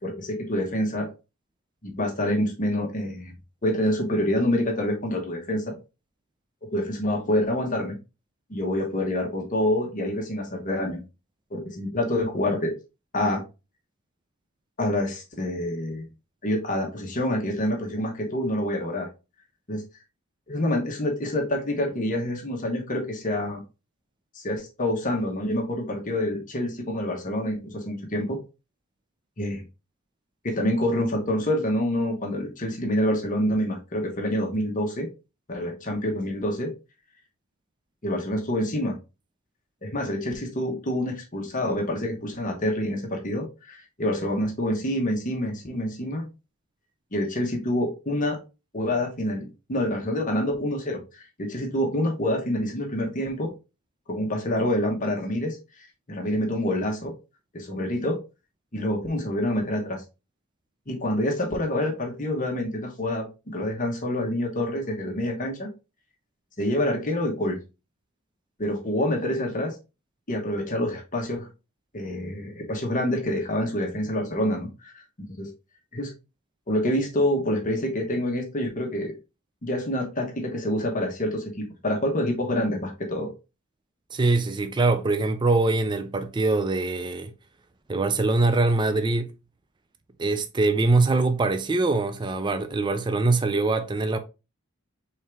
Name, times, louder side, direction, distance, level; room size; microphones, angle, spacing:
voice 1, 0.0-1.1 1.8-3.3 3.6-5.7 6.6-8.0 8.5-11.0 11.5-12.7 13.1-13.4 14.8-16.0 16.4-19.1 19.7-19.8 20.5-23.6 24.3-28.4 29.4-29.6 30.4-35.1 35.5-36.7 38.0-39.0 39.8-46.3 47.1-48.4 48.7-53.5 54.1-57.1 57.5-58.2 58.7-60.0 60.9-65.7 66.6-67.6 68.6-69.8 70.3-71.5 71.9-75.5 75.9-76.1 76.7-79.1 79.6-83.3, left 1 dB, 35° left, 1.1 m, -27 dB
voice 2, 84.1-87.3 87.9-89.3 90.2-94.2, right 3 dB, 20° right, 0.3 m, -23 dB
4.6 x 3.4 x 3.4 m
head